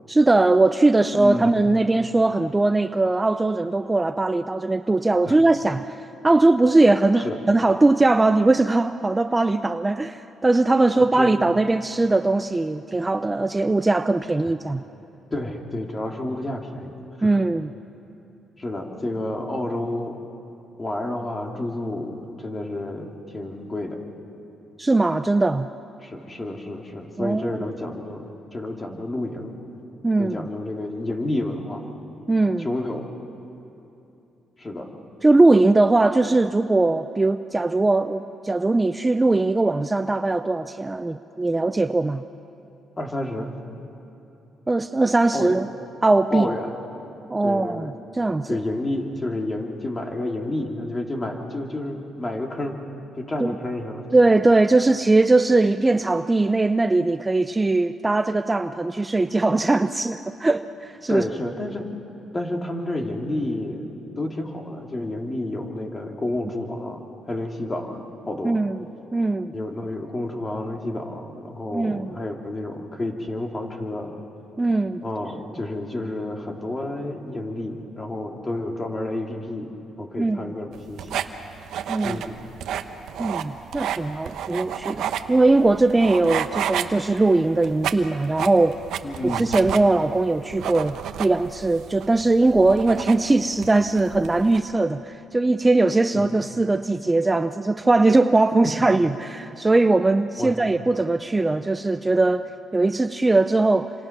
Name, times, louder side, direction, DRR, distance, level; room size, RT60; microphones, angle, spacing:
voice 1, 0.1-14.8 17.2-17.7 24.8-25.7 27.2-27.4 30.0-30.4 32.3-32.7 35.2-42.2 44.7-45.7 46.0-46.5 47.3-48.6 53.4-53.5 54.1-61.2 68.4-68.8 69.1-69.5 71.7-72.2 74.6-75.0 80.2-80.4 81.9-82.2 83.2-88.8 89.2-103.9, right 2 dB, 20° right, 10 dB, 0.6 m, -20 dB
voice 2, 1.1-1.5 5.2-5.4 7.2-7.4 10.9-11.3 13.8-13.9 14.4-14.5 15.3-17.3 18.6-20.2 20.8-24.0 26.0-29.5 30.2-31.9 32.6-33.1 34.6-35.0 43.0-43.5 45.3-45.5 46.3-46.7 47.4-47.9 48.5-52.8 53.2-54.1 61.1-61.9 62.3-63.9 64.2-68.6 69.5-74.2 75.0-79.7 80.0-81.1 82.0-82.4 89.0-89.5 96.1-96.2 98.6-98.7 100.4-100.5, left 1 dB, 25° left, 2 dB, 2.9 m, -30 dB
sound 1, 80.7-94.6, right 9 dB, 80° right, 1.0 m, -31 dB
28.5 x 25.5 x 6.0 m, 2.8 s
cardioid pair, 90°, 0 cm